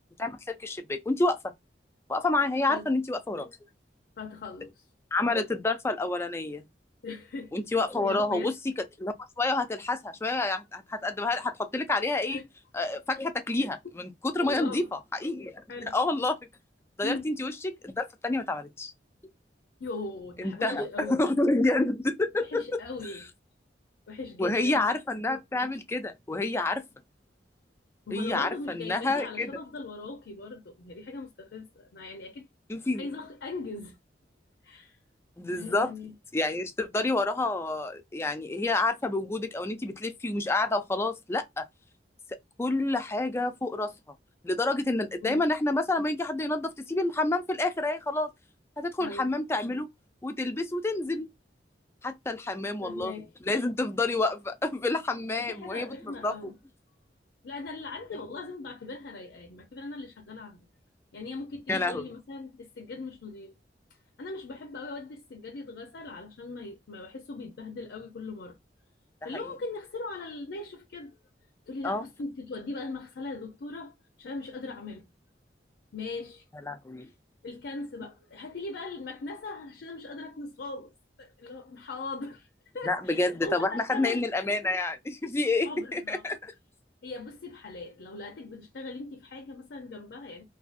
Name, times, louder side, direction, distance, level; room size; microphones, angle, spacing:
voice 1, 0.2-1.4 2.1-3.5 5.1-6.6 7.5-8.7 9.0-12.4 12.7-16.4 17.0-18.9 20.4-22.8 24.4-26.8 28.1-29.5 32.7-33.1 35.4-35.9 36.3-41.7 42.3-43.9 44.4-48.3 48.8-49.9 50.2-51.3 52.0-53.1 53.5-55.9 56.2-56.5 61.7-62.0 71.8-72.0 76.7-77.1 82.8-86.5, left 2 dB, 15° left, 0.3 m, -28 dB
voice 2, 4.2-4.9 7.0-7.5 8.0-8.5 12.3-12.4 13.6-13.7 14.4-14.9 15.7-16.0 17.0-17.3 19.8-21.1 22.4-23.3 24.1-24.9 28.1-32.5 32.9-34.0 34.6-35.0 35.5-36.1 45.2-45.5 49.0-49.3 52.8-53.3 55.4-56.5 57.4-60.7 61.1-63.5 64.2-68.6 69.2-71.2 71.7-75.1 75.9-76.4 77.0-77.1 77.4-80.9 81.2-82.5 82.7-84.3 84.7-84.8 85.6-86.2 87.0-90.4, left 3 dB, 70° left, 0.5 m, -39 dB
2.5 x 2.3 x 2.4 m
head